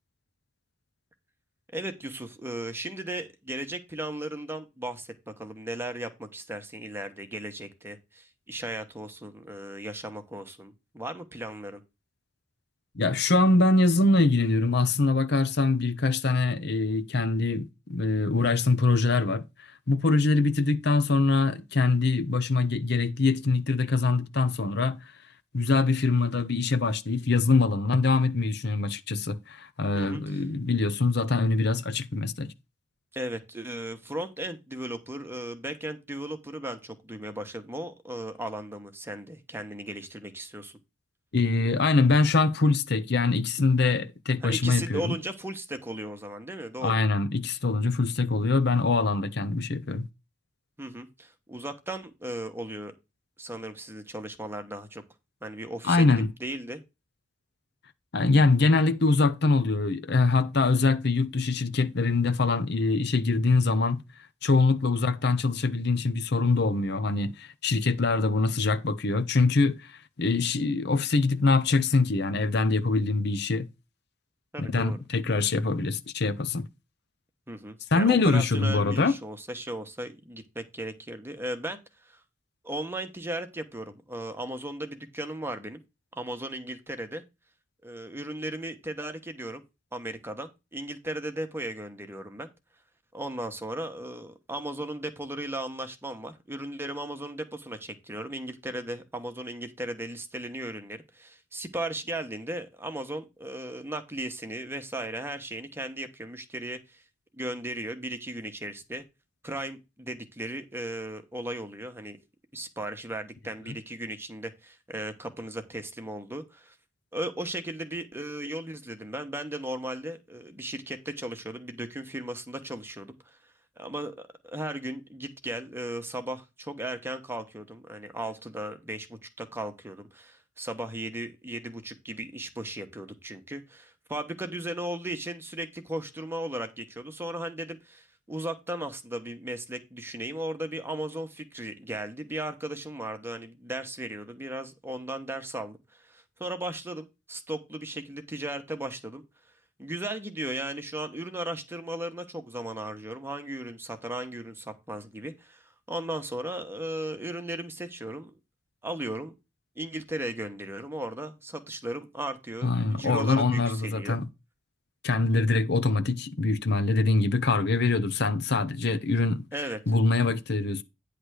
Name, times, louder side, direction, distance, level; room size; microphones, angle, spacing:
voice 1, 1.7-11.8 29.9-30.4 33.1-40.8 44.4-46.9 50.8-53.0 53.4-55.0 55.4-56.1 56.4-56.8 74.5-75.0 77.5-82.2 82.6-85.8 86.1-87.2 87.8-89.6 89.9-92.5 93.1-107.0 107.3-109.0 109.4-112.2 112.5-116.7 117.1-123.4 123.8-124.1 124.5-149.2 149.8-158.3 158.8-159.3 159.8-164.2 169.5-169.8, right 1 dB, 15° right, 1.1 m, -36 dB
voice 2, 12.9-19.4 19.9-25.0 25.5-32.5 41.3-45.2 46.8-50.1 55.8-56.3 58.1-64.0 64.4-73.7 74.6-76.6 77.9-79.2 162.6-164.2 165.0-169.4 169.9-170.8, left 3 dB, 60° left, 0.8 m, -24 dB
9.8 x 3.3 x 6.3 m
head